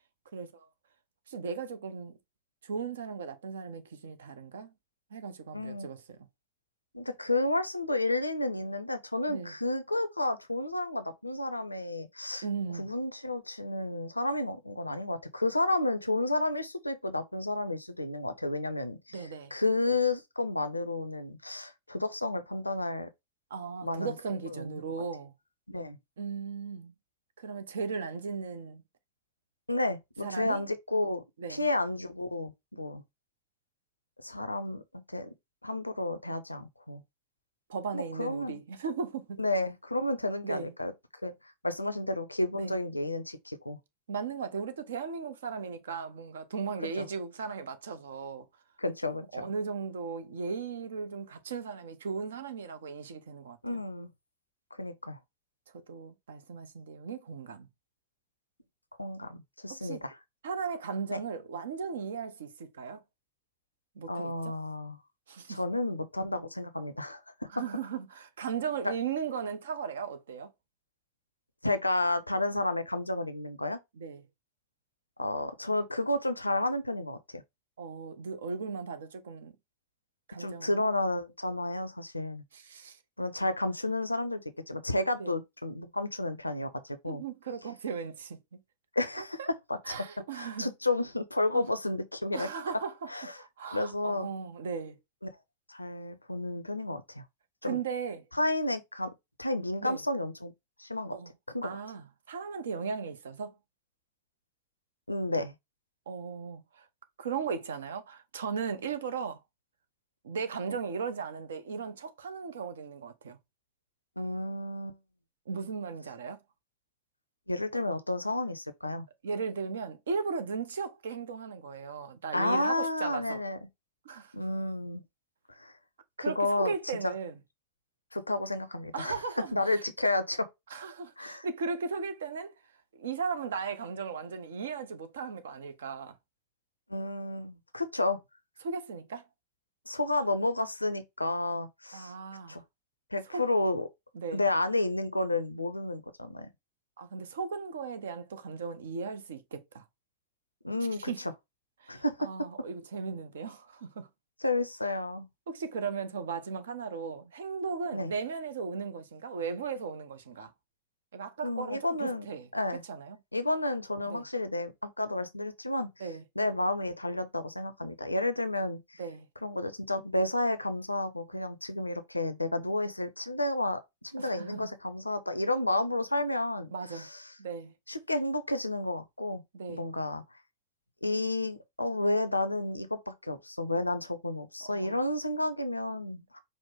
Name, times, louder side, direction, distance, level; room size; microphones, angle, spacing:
voice 1, 0.3-0.7 1.3-2.1 2.6-4.7 5.1-6.2 9.3-9.5 12.4-12.9 19.1-19.5 23.5-25.3 26.2-26.9 27.4-28.8 30.2-30.6 31.4-31.7 37.7-39.4 40.4-40.7 42.5-42.7 44.1-48.5 49.3-53.8 55.7-57.7 59.8-60.0 60.4-63.0 64.0-64.3 65.3-65.6 67.5-70.5 74.0-74.2 77.8-79.5 80.3-80.7 82.5-83.0 85.2-85.3 87.1-88.4 89.4-89.5 89.9-90.7 91.5-91.7 92.3-93.1 93.4-95.0 97.6-98.3 99.8-100.0 101.1-101.3 101.6-103.5 106.1-106.9 107.2-109.4 110.2-113.4 115.5-116.4 119.2-123.4 124.0-124.3 126.2-127.3 128.9-129.8 130.7-132.5 132.9-136.2 138.6-139.2 141.9-142.6 143.3-143.4 144.1-144.4 147.0-149.8 151.0-151.2 151.8-154.1 155.5-160.5 161.1-162.5 162.9-163.2 164.1-164.2 166.0-166.2 169.0-169.3 174.2-174.7 176.7-177.1 177.4-177.7 179.5-179.9 184.6-185.0, right 5 dB, 65° right, 0.6 m, -37 dB
voice 2, 5.5-5.9 6.9-12.4 12.8-19.2 19.5-23.1 23.8-24.1 24.5-24.8 25.7-26.0 29.7-31.2 31.5-33.0 34.2-35.3 35.6-37.0 37.9-38.6 39.4-40.9 41.2-43.8 47.0-47.1 48.8-49.3 53.6-54.1 54.8-55.2 59.0-60.1 61.1-61.2 64.1-65.0 65.5-67.5 68.8-68.9 71.6-73.8 75.2-77.4 80.4-82.4 83.2-86.7 87.0-87.2 89.0-89.4 89.7-90.0 90.3-92.5 93.1-93.3 93.7-94.3 95.7-97.2 97.6-97.8 98.3-99.1 99.4-100.5 100.8-101.1 101.5-101.7 105.1-105.5 114.2-115.0 117.5-119.1 122.3-123.6 124.3-125.0 125.6-125.7 126.2-126.7 127.0-127.1 128.1-129.2 129.5-130.5 131.2-131.5 136.9-138.2 139.9-142.1 142.5-142.6 143.1-143.9 144.3-146.5 150.6-151.3 151.9-152.3 154.4-155.3 157.9-158.1 161.4-162.3 162.5-162.8 163.3-165.9 166.4-169.0 169.4-177.2 177.9-179.4 179.7-180.2 181.0-186.4, left 2 dB, 85° left, 0.5 m, -31 dB
4.8 x 2.1 x 3.6 m
figure-of-eight pair, 90°, 0 cm